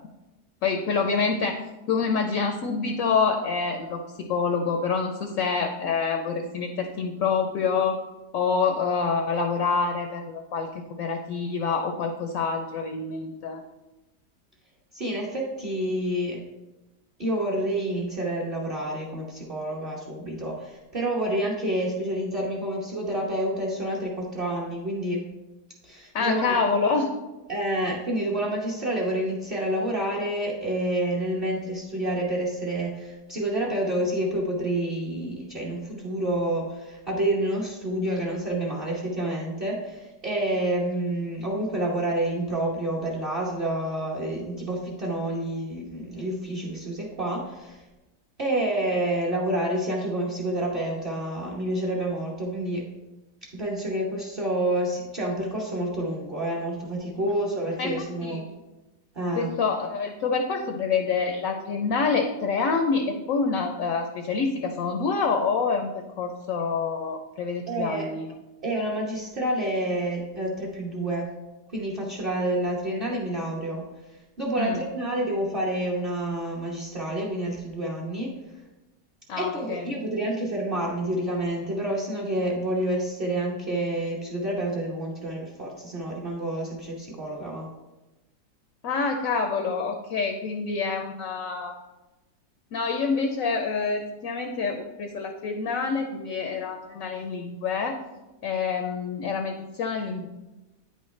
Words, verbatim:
Poi quello ovviamente che uno immagina subito è lo psicologo, però non so se eh, vorresti metterti in proprio o uh, lavorare per qualche cooperativa o qualcos'altro avevi in mente. Sì, in effetti io vorrei iniziare a lavorare come psicologa subito, però vorrei anche specializzarmi come psicoterapeuta e sono altri quattro anni, quindi Ah, diciamo che cavolo! eh, quindi dopo la magistrale vorrei iniziare a lavorare e nel mentre studiare per essere psicoterapeuta, così che poi potrei, cioè in un futuro, aprire uno studio che non sarebbe male effettivamente. E, mm, o comunque lavorare in proprio per l'A S L, eh, tipo affittano gli, gli uffici, queste cose qua, e lavorare sì anche come psicoterapeuta mi piacerebbe molto, quindi penso che questo sì- cioè, è un percorso molto lungo, è molto faticoso Ma perché sono... infatti eh, questo, eh, il tuo percorso prevede la triennale tre anni e poi una eh, specialistica, sono due o, o è un percorso prevede più è, anni? è una magistrale eh, tre più due, quindi faccio la, la triennale e mi laureo. Dopo la Mm. triennale devo fare una magistrale, quindi altri due anni. E Ah, ok. poi io potrei anche fermarmi teoricamente, però essendo che voglio essere anche psicoterapeuta devo continuare per forza, se no rimango semplice psicologa. Ma... Ah, cavolo, ok, quindi è una... No, io invece eh, effettivamente ho preso la triennale, quindi era una triennale in lingue, ehm, era medicina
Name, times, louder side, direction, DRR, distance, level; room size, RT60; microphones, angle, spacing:
voice 1, 0.6-1.6 1.9-8.0 8.3-10.7 11.0-13.6 26.1-27.1 57.1-57.3 57.8-57.9 58.2-58.4 59.4-68.2 74.6-74.8 79.3-79.9 88.8-91.8 92.7-98.0 98.4-100.2, left 5 dB, 70° left, 5 dB, 0.8 m, -27 dB
voice 2, 14.9-16.4 17.2-25.3 25.8-26.6 27.5-47.8 48.4-52.8 53.5-58.4 59.1-59.5 67.7-68.1 68.6-71.3 71.7-78.3 79.4-87.7, right 1 dB, 35° right, -3 dB, 1.1 m, -28 dB
9.0 x 5.5 x 3.2 m, 1.1 s
omnidirectional pair, 1.8 m